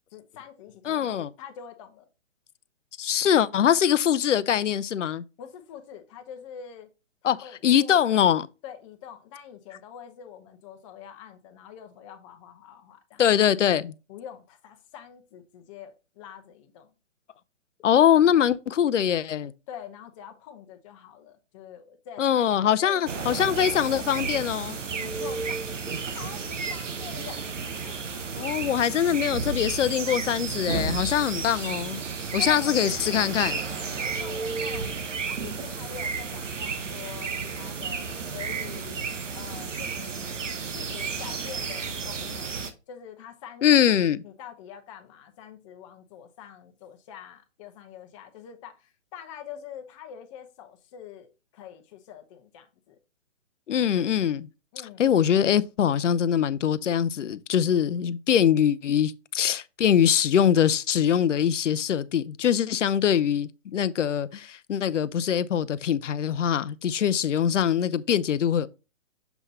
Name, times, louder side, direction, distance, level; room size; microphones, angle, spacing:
voice 1, 0.1-2.1 5.4-6.9 7.2-8.2 8.6-13.2 14.1-16.9 19.7-23.5 25.0-27.4 27.8-28.9 32.4-32.8 34.0-34.9 35.2-39.0 39.3-40.3 40.7-42.6 42.9-43.9 44.2-53.0 54.7-55.0, left 9 dB, 25° left, 0.9 m, -45 dB
voice 2, 0.9-1.3 3.0-5.2 7.2-7.4 7.6-8.4 13.2-13.9 17.8-19.5 22.2-24.8 28.4-32.0 32.3-33.6 40.4-40.5 43.6-44.2 53.7-54.5 55.0-68.7, left 9 dB, 75° left, 0.6 m, -23 dB
sound 1, 23.1-42.7, right 5 dB, 75° right, 1.1 m, -32 dB
7.0 x 3.7 x 4.2 m
figure-of-eight pair, 135°, 37 cm